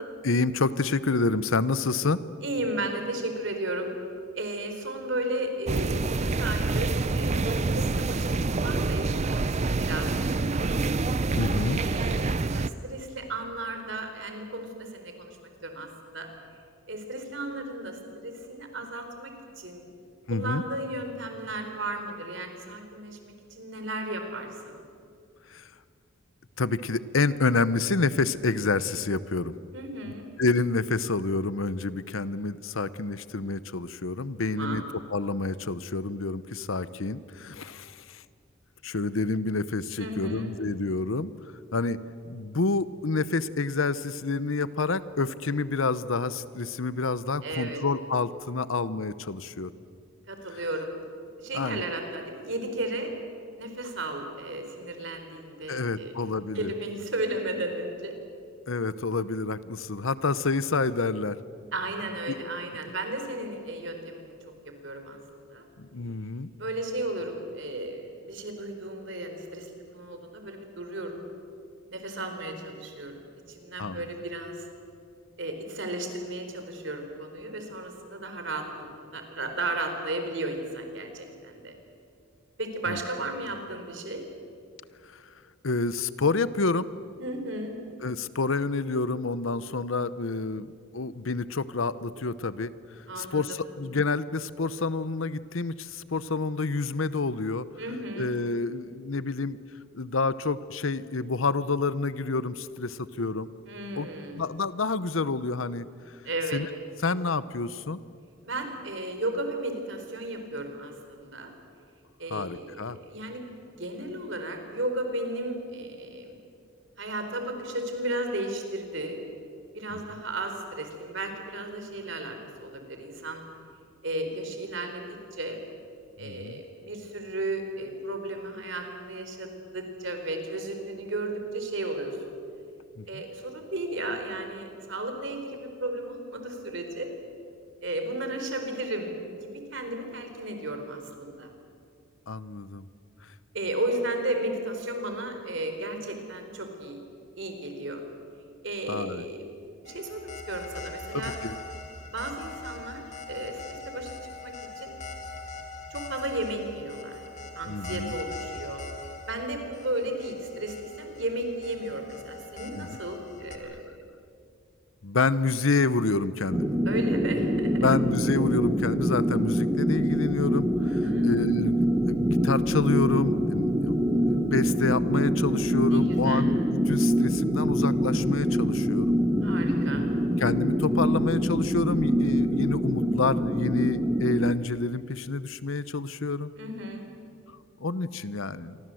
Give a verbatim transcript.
İyiyim, çok teşekkür ederim. Sen nasılsın? İyiyim ben de, teşekkür ediyorum. Eee, son, böyle, eee, bir iki aydır, eee, böyle, bir sıkı bakış açım var değiştirmek isteyeceğim. Eee, Hı hı. mesela stresli anlarda, yani, bu konu üstünde seninle konuşmak istiyorum aslında. Eee, stresli anlarında stresini azaltmak için Hı hı. kullandığın yöntemler var mıdır? Yani, sakinleşmek için neler yaparsın? Tabii ki de en önemlisi nefes egzersizi yapıyorum. Hı hı. Derin nefes alıyorum. Önce bir kendimi sakinleştirmeye çalışıyorum. Beynimi Tamam. toparlamaya çalışıyorum. Diyorum ki sakin. Şöyle derin bir nefes Hı çekiyorum, hı. veriyorum. Hani, bu nefes egzersizlerini yaparak öfkemi biraz daha, stresimi biraz daha Evet. kontrol altına almaya çalışıyorum. Katılıyorum. Şey derler Aynen. hatta, değil mi? yedi kere nefes al, eee, sinirlendiğinde, Evet, eee, olabilir. kelimeyi söylemeden önce. Evet, olabilir, haklısın. Hatta sayı say derler. Aynen İ öyle, aynen. Ben de senin, eee, yöntemini çok yapıyorum aslında. Hı hı. Böyle şey oluyorum, eee, bir şey duyduğumda, yani, stresli bir konu olduğunda, böyle, bir duruyorum. Nefes almaya çalışıyorum. İçimden, böyle, Anladım. biraz, eee, içselleştirmeye çalışıyorum konuyu ve sonrasında daha rahatla ra daha rahatlayabiliyor insan gerçekten de. Peki, Hı. başka var mı yaptığın bir şey? Eee, spor yapıyorum. Hı hı. Eee, spora yöneliyorum. Ondan sonra, eee, o beni çok rahatlatıyor tabii. Spor sa Anladım. genellikle spor salonuna gittiğim için spor salonunda yüzme de oluyor. Hı hı. Eee, ne bileyim, daha çok şey, eee, buhar odalarına giriyorum, stres atıyorum. O Hımm. da da daha güzel oluyor, hani. Senin Evet. sen ne yapıyorsun? Ben, eee, yoga ve meditasyon yapıyorum aslında. Harika. Eee, yani, genel olarak yoga benim, eee, hayata bakış açımı biraz değiştirdi. Hı Biraz hı. daha az stresliyim. Belki biraz da şeyle alakası olabilir. İnsan, eee, yaşı ilerledikçe, Hı hı. eee, bir sürü, eee, problemi hayatında yaşadıkça ve çözüldüğünü gördükçe şey oluyorsun, Hı hı. eee, sorun değil ya, yani, sağlıkla ilgili bir problem olmadığı sürece, eee, bunları aşabilirim gibi kendimi telkin ediyorum aslında. Anladım. Eee, o yüzden de meditasyon bana, eee, gerçekten çok iyi iyi geliyor. Harika. Eee, bir şey sormak istiyorum sana. Tabii Mesela ki. bazı insanlar, eee, stresle başa çıkmak için çok fazla yemek yiyorlar. Hı hı. Anksiyete oluşuyor. Bende bu böyle değil. Stresliysem yemek yiyemiyorum mesela. Senin Hı hı. nasıl? Eee Ben müziğe vuruyorum kendimi. Öyle mi? Ben müziğe vuruyorum kendimi. Zaten müzikle de ilgileniyorum. Hı Eee, hı. gitar çalıyorum, emm, beste yapmaya Ne çalışıyorum. O an güzel. bütün stresimden uzaklaşmaya çalışıyorum. Harika. Kendimi toparlamaya çalışıyorum. Y eee, yeni umutlar, yeni eğlencelerin peşine düşmeye çalışıyorum. Hı hı. Onun için yani.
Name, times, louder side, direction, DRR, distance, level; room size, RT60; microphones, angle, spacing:
voice 1, 0.2-2.2 11.3-11.8 20.3-20.6 25.5-25.6 26.6-29.5 30.4-34.8 35.1-38.2 38.8-41.3 41.7-42.0 42.3-49.7 51.5-51.8 55.7-56.7 58.7-61.4 65.8-66.5 73.8-74.0 82.9-83.0 85.6-86.9 88.0-92.7 93.2-97.7 98.1-99.6 99.9-103.5 104.0-104.1 104.4-105.9 106.5-106.7 107.0-108.0 112.3-113.0 119.9-120.0 126.2-126.6 133.0-133.2 142.3-142.9 148.9-149.2 151.1-151.5 157.7-158.1 162.8-162.9 165.0-166.8 167.8-179.1 180.4-186.5 187.8-188.8, left 3 dB, 85° left, 16 dB, 0.9 m, -28 dB
voice 2, 2.4-3.9 4.3-8.3 8.6-10.9 11.7-15.4 15.6-16.3 16.9-19.9 20.3-24.8 29.7-30.3 34.4-34.9 40.0-40.6 47.4-47.8 50.3-50.9 51.4-53.1 53.6-56.1 56.5-58.2 61.7-64.4 64.6-65.6 66.6-71.3 71.9-74.7 75.4-81.8 82.6-84.3 87.2-87.8 93.1-93.6 97.8-98.4 103.7-104.4 106.2-106.6 108.4-111.5 112.2-116.4 117.0-119.2 119.7-123.4 124.0-125.6 126.2-132.3 133.1-137.1 137.8-141.5 143.5-147.0 147.4-148.0 148.6-149.5 149.8-151.3 152.1-154.2 154.4-155.0 155.9-157.2 157.5-158.8 159.3-164.0 166.9-167.9 170.8-171.3 175.9-176.4 179.4-180.1 186.6-187.1, right 1 dB, 65° right, 5 dB, 4.2 m, -34 dB
sound 1, 5.7-12.7, right 3 dB, 35° right, 0.6 m, -27 dB
sound 2, 149.8-163.6, left 2 dB, 40° left, 2.6 m, -42 dB
sound 3, 166.5-184.5, equal, 15° right, 1.3 m, -25 dB
28.0 x 24.0 x 7.8 m, 2.3 s
head